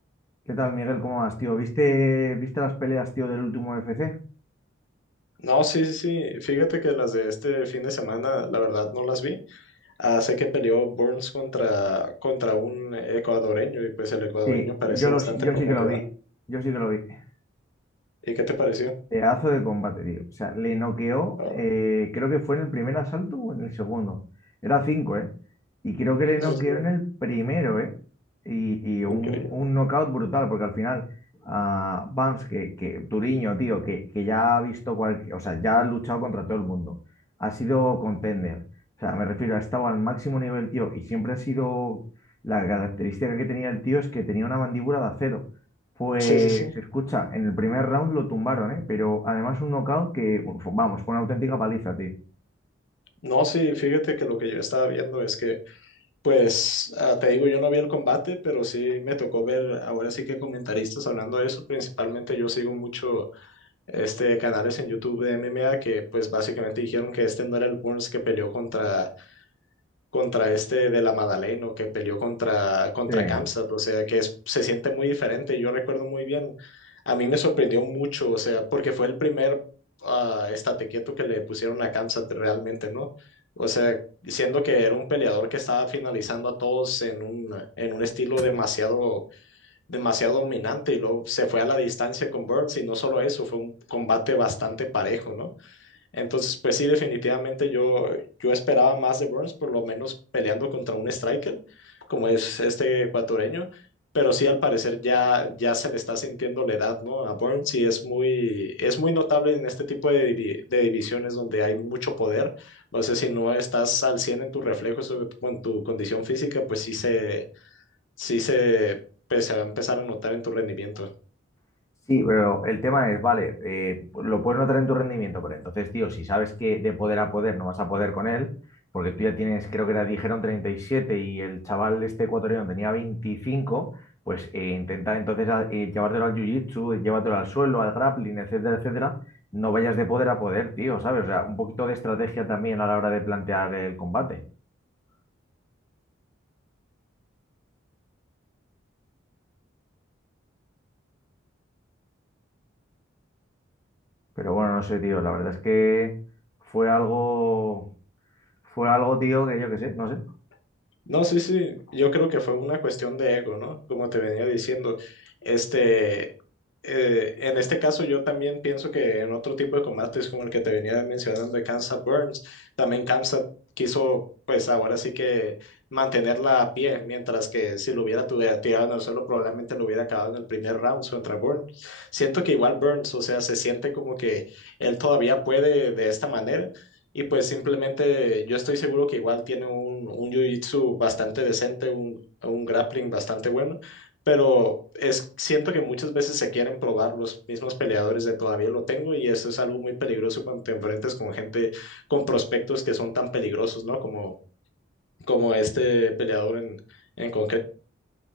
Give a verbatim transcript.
¿Qué tal, Miguel? ¿Cómo vas, tío? ¿Viste, viste las peleas, tío, del último U F C? No, sí, sí, sí. Fíjate que las de este fin de semana, la verdad, no las vi. Ah, sé que peleó Burns contra, contra un ecuadoreño y pues el ecuadoreño Sí, parece yo, los, bastante yo sí que lo cómodo, ¿verdad? vi. Yo sí que lo vi. ¿Y qué te pareció? Pedazo de combate, tío. O sea, le noqueó, Oh, eh, creo que fue en el primer asalto o en el segundo. Era cinco, ¿eh? Y creo que le sí, sí, noqueó en el primero, ¿eh? Y, y un, increíble. un knockout brutal, porque al final, a Vance, que, que Turiño, tío, que, que ya ha visto cualquier, o sea, ya ha luchado contra todo el mundo. Ha sido contender. O sea, me refiero, ha estado al máximo nivel, tío, y siempre ha sido. La característica que tenía el tío es que tenía una mandíbula de acero. Sí, sí, sí. Pues escucha, en el primer round lo tumbaron, ¿eh? Pero además un knockout que, uf, vamos, fue una auténtica paliza, tío. No, sí, fíjate que lo que yo estaba viendo es que, pues, ah, te digo, yo no vi el combate, pero sí me tocó ver, ahora sí que comentaristas hablando de eso. Principalmente yo sigo mucho este, canales en YouTube de M M A que pues básicamente dijeron que este no era el Burns que peleó contra, contra este de la Madalena o que peleó contra, Sí, contra Kamsat, o sea que es- se siente muy diferente. Yo recuerdo muy bien, a mí me sorprendió mucho, o sea, porque fue el primer ah, estate quieto que le pusieron a Kamsat realmente, ¿no? O sea, diciendo que era un peleador que estaba finalizando a todos en un, en un estilo demasiado demasiado dominante y luego se fue a la distancia con Burns y no solo eso, fue un combate bastante parejo, ¿no? Entonces, pues sí, definitivamente yo, yo esperaba más de Burns, por lo menos peleando contra un striker, como es este ecuatoriano, pero sí al parecer ya, ya se le está sintiendo la edad, ¿no? A Burns y es muy, es muy notable en este tipo de, divi- de divisiones donde hay mucho poder. No sé si no estás al cien en tus reflejos o con tu condición física, pues sí se, sí se, pues, se va a empezar a notar en tu rendimiento. sí, pero el tema es, vale, eh, lo puedes notar en tu rendimiento, pero entonces, tío, si sabes que de poder a poder no vas a poder con él, porque tú ya tienes, creo que era, dijeron treinta y siete y el chaval este ecuatoriano tenía veinticinco, pues eh, intenta entonces a- eh, llevártelo al jiu-jitsu, llévatelo al suelo, al grappling, etcétera, etcétera. No vayas de poder a poder, tío, ¿sabes? O sea, un poquito de estrategia también a la hora de plantear el combate. Pero bueno, no sé, tío, la verdad es que fue algo, fue algo, tío, que yo qué sé, no sé. No, sí, sí, yo creo que fue una cuestión de ego, ¿no? Como te venía diciendo, este, eh, en este caso yo también pienso que en otro tipo de combates como el que te venía mencionando de Kansas Burns, también Kansas quiso, pues ahora sí que mantenerla a pie, mientras que si lo hubiera tuviera tirado en el suelo probablemente lo hubiera acabado en el primer round contra Burns. Siento que igual Burns, o sea, se siente como que él todavía puede de esta manera. Y pues simplemente yo estoy seguro que igual tiene un, un jiu-jitsu bastante decente, un, un grappling bastante bueno, pero es, siento que muchas veces se quieren probar los mismos peleadores de todavía lo tengo y eso es algo muy peligroso cuando te enfrentas con gente, con prospectos que son tan peligrosos, ¿no? Como, como este peleador en, en concreto.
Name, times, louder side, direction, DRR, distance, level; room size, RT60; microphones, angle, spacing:
voice 1, 0.5-4.2 14.5-16.0 16.5-17.2 19.1-24.2 24.6-25.3 25.8-27.9 28.5-31.0 31.4-36.9 37.4-38.6 39.0-42.0 42.4-45.4 46.0-46.6 46.9-52.1 73.1-73.4 122.1-128.5 128.9-133.9 134.3-139.1 139.5-144.4 154.4-156.1 156.7-157.9 158.7-160.2, left 1 dB, 15° left, 3 dB, 0.9 m, -25 dB
voice 2, 5.4-9.6 10.0-16.0 18.3-18.9 21.4-21.5 26.4-26.8 29.1-29.3 46.2-46.7 53.2-55.5 56.2-63.2 63.9-69.1 70.1-76.5 77.1-79.6 80.0-83.1 83.6-84.0 84.2-89.2 89.9-95.5 96.1-101.6 102.1-103.6 104.1-117.4 118.2-119.0 119.3-121.1 161.1-165.1 165.4-166.3 166.8-173.4 173.8-174.2 174.5-175.5 175.9-186.7 187.1-204.3 205.3-206.8 207.2-207.6, left 2 dB, 70° left, 6 dB, 0.9 m, -25 dB
6.5 x 3.2 x 4.8 m, 0.38 s
head